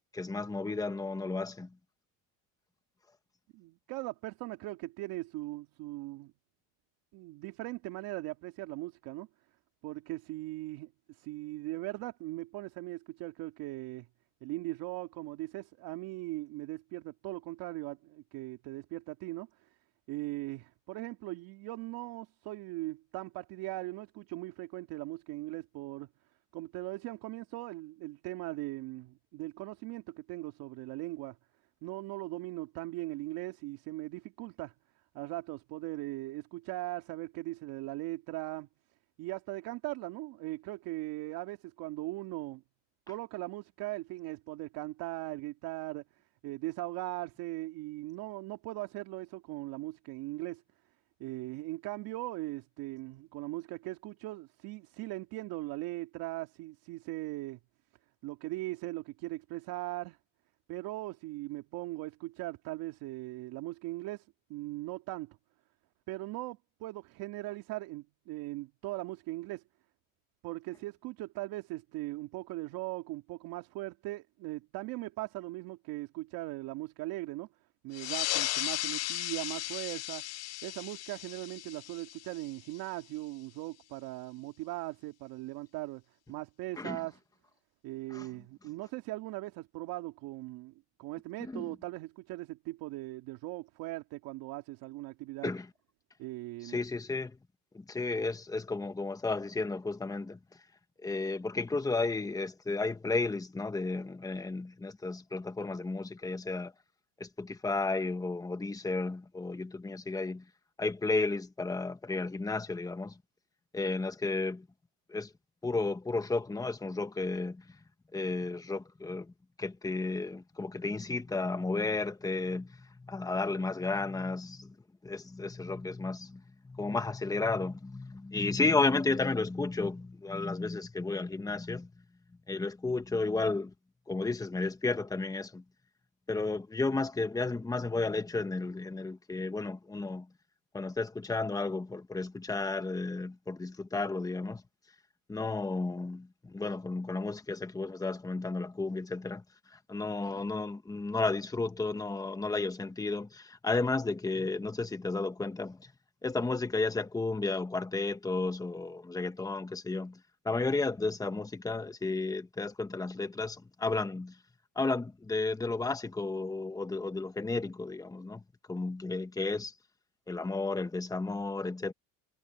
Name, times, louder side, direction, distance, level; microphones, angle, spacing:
voice 1, 0.1-1.7 86.8-87.0 88.1-88.3 91.5-91.7 95.4-95.7 96.6-97.4 97.7-100.4 101.0-106.7 107.2-110.4 110.8-113.2 113.7-114.7 115.1-115.3 115.6-117.8 118.1-119.3 119.6-124.7 125.0-131.9 132.5-133.7 134.1-135.6 136.3-140.3 140.7-144.6 145.3-155.9 156.2-160.2 160.4-164.4 164.7-168.4 168.7-169.7 170.3-171.9, left 3 dB, 10° left, 1.5 m, -33 dB
voice 2, 3.5-6.3 7.1-9.3 9.8-14.1 14.4-19.7 20.1-26.1 26.5-31.4 31.8-34.7 35.1-38.7 39.2-42.6 43.1-46.0 46.4-50.6 51.2-57.6 58.2-60.2 60.7-65.4 66.1-69.6 70.4-77.5 77.8-80.2 80.6-86.0 86.3-87.2 87.8-95.5 96.2-96.8, right 19 dB, 65° right, 2.5 m, -39 dB
sound 1, 77.9-83.0, left 16 dB, 40° left, 0.6 m, -36 dB
supercardioid pair, 120°, 39 cm